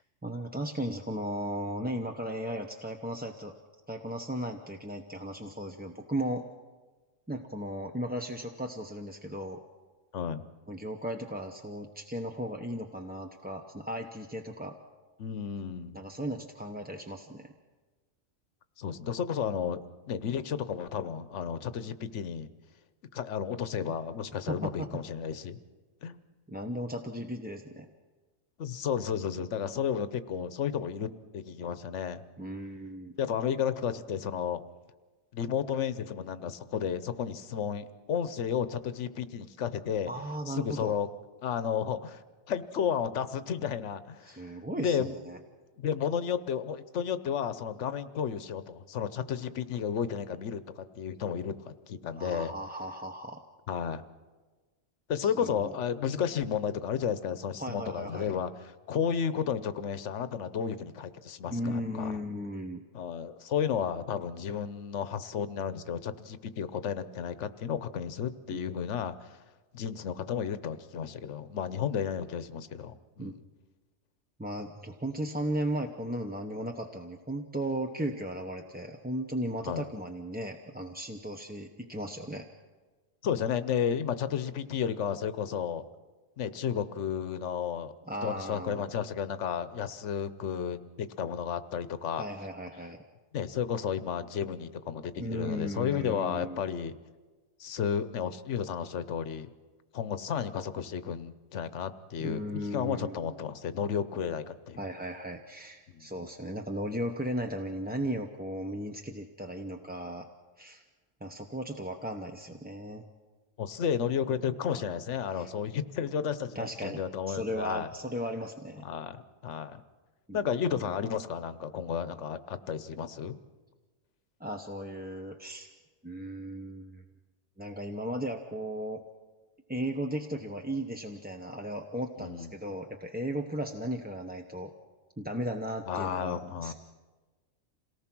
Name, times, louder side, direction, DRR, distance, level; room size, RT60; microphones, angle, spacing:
voice 1, 0.2-3.5 3.9-6.4 7.3-9.6 10.7-14.8 15.9-17.5 24.5-24.9 26.5-27.9 32.4-33.1 40.1-40.9 44.2-45.4 52.2-53.4 55.2-55.5 57.6-58.3 61.5-62.8 68.5-68.6 73.2-73.3 74.4-82.4 88.0-88.8 92.2-93.0 95.2-96.6 102.2-103.2 104.8-110.3 110.6-110.8 111.2-113.0 115.3-115.5 116.5-117.0 117.3-118.8 120.3-120.4 124.4-125.7 126.0-127.0 127.6-129.0 129.7-134.7 135.2-136.7, equal, 10° right, 3 dB, 0.7 m, -36 dB
voice 2, 15.2-15.9 18.8-19.8 20.1-22.5 23.1-25.6 26.0-26.2 28.6-32.2 33.2-34.6 35.3-40.1 40.5-41.1 41.4-42.2 42.5-44.5 44.8-45.1 45.8-52.5 53.7-54.0 55.1-58.5 58.9-62.2 62.9-69.4 69.7-73.3 79.6-79.8 83.2-85.8 86.4-87.9 88.2-92.3 93.3-96.9 97.6-99.5 99.9-104.8 105.9-106.1 113.6-117.9 118.8-119.8 120.3-123.4 132.2-132.5 135.9-136.7, left 8 dB, 65° left, 13 dB, 1.2 m, -32 dB
27.5 x 18.5 x 6.1 m, 1.3 s
omnidirectional pair, 1.4 m